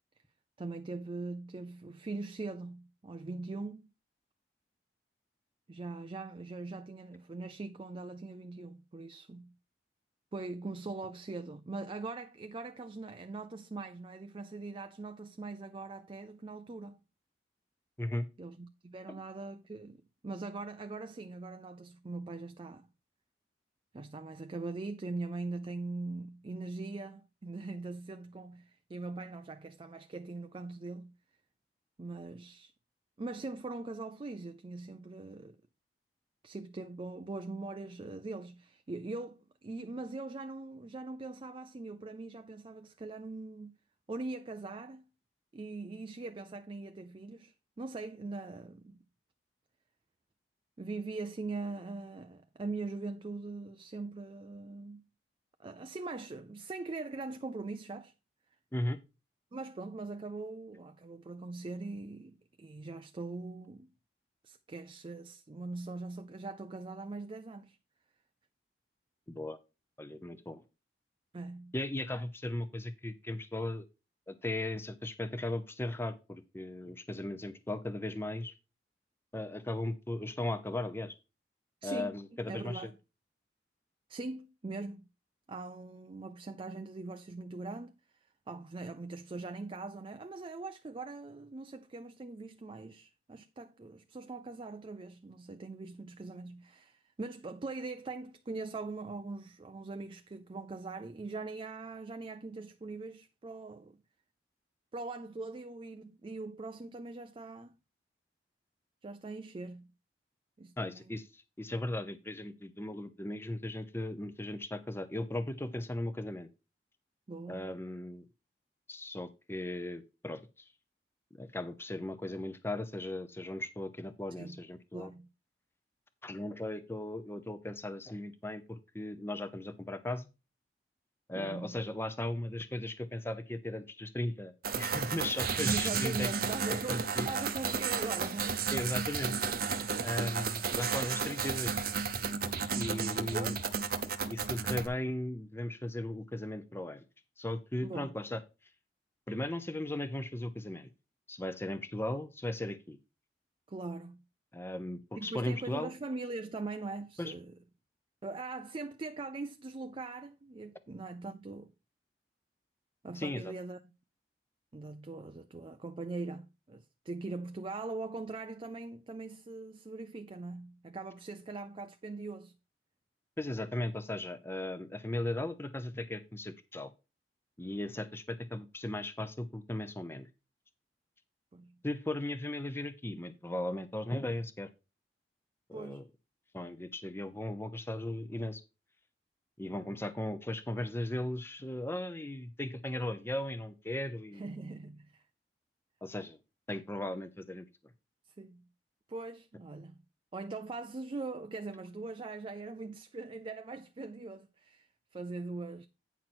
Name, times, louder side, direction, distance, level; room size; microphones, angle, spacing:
voice 1, 0.6-3.9 5.7-9.5 10.3-17.0 18.4-22.9 23.9-31.1 32.0-32.7 33.2-35.6 36.4-43.8 44.1-45.1 45.5-49.0 50.8-55.0 55.6-58.1 59.5-63.9 64.4-67.8 71.3-71.7 81.8-82.1 82.5-83.0 84.1-85.1 85.5-104.0 104.9-107.7 109.0-109.9 110.6-111.0 117.3-117.7 124.4-124.6 124.9-125.3 131.3-131.8 135.6-138.7 143.3-143.5 147.8-148.1 153.7-154.2 155.2-157.5 158.2-161.7 163.0-163.9 164.7-172.5 181.5-181.8 185.7-186.0 194.3-195.2 198.3-198.6 199.1-200.0 200.3-205.9, right 3 dB, 30° right, 0.4 m, -41 dB
voice 2, 69.3-69.6 70.0-70.6 71.7-73.8 74.3-78.5 79.3-81.1 81.8-82.9 110.8-116.5 117.5-118.2 118.9-120.4 121.4-125.1 126.2-130.3 131.3-136.3 136.7-137.3 138.7-139.4 140.0-141.8 142.7-143.6 144.3-147.0 147.4-148.4 149.3-150.9 151.3-153.0 154.5-155.9 157.2-157.3 163.1-163.5 173.4-176.9 177.6-180.3 181.8-184.7 185.7-186.1 186.5-188.6 189.6-194.4 196.0-196.4 196.7-197.6, left 1 dB, 15° left, 0.7 m, -37 dB
sound 1, 134.6-144.9, right 5 dB, 55° right, 0.8 m, -33 dB
9.1 x 6.0 x 4.2 m
head